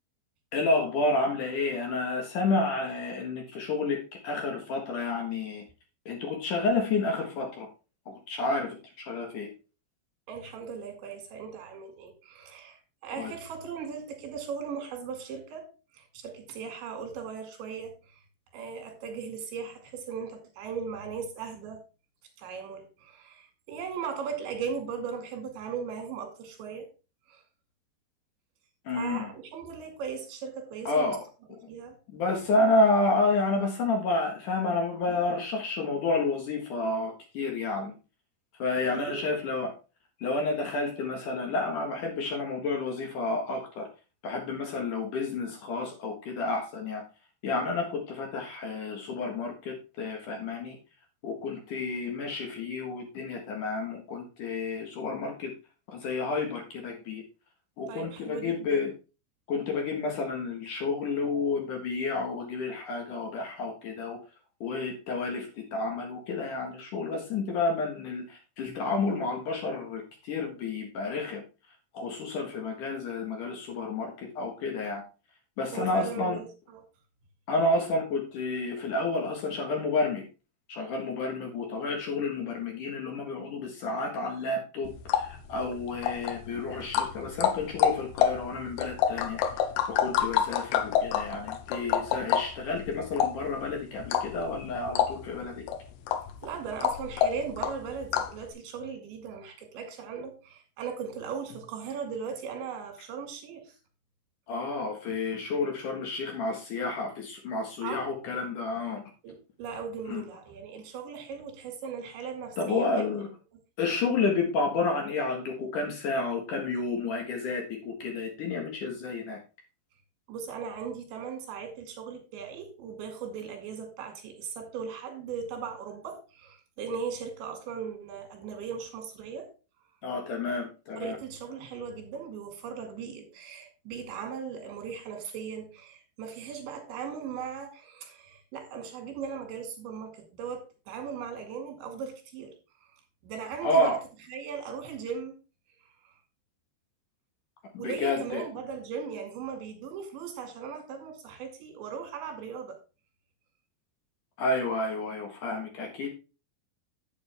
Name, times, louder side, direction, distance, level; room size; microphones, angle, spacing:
voice 1, 0.5-5.6 6.1-7.7 8.1-9.5 13.2-13.3 28.9-29.3 30.9-31.2 32.1-38.0 38.6-39.7 40.2-43.9 44.2-47.0 47.4-50.8 51.2-55.5 55.9-57.2 57.8-58.9 59.5-64.2 64.6-71.4 71.9-75.0 75.6-76.4 77.5-80.2 80.7-89.4 89.9-95.6 104.5-109.0 110.1-110.2 112.6-113.3 113.8-119.4 130.0-131.2 143.6-144.0 147.7-148.4 154.4-156.1, left 3 dB, 60° left, 2.6 m, -30 dB
voice 2, 10.3-15.7 15.9-18.2 18.5-21.8 22.4-26.9 27.3-27.4 29.0-31.2 31.7-31.9 38.9-39.2 57.9-58.9 75.7-76.8 96.4-103.7 107.8-108.1 109.2-113.1 120.3-129.5 131.0-142.5 143.2-144.0 144.3-145.3 147.8-152.8, right 6 dB, 90° right, 4.6 m, -38 dB
sound 1, 84.9-98.4, left 9 dB, 80° left, 3.0 m, -29 dB
9.0 x 8.5 x 3.4 m
omnidirectional pair, 5.0 m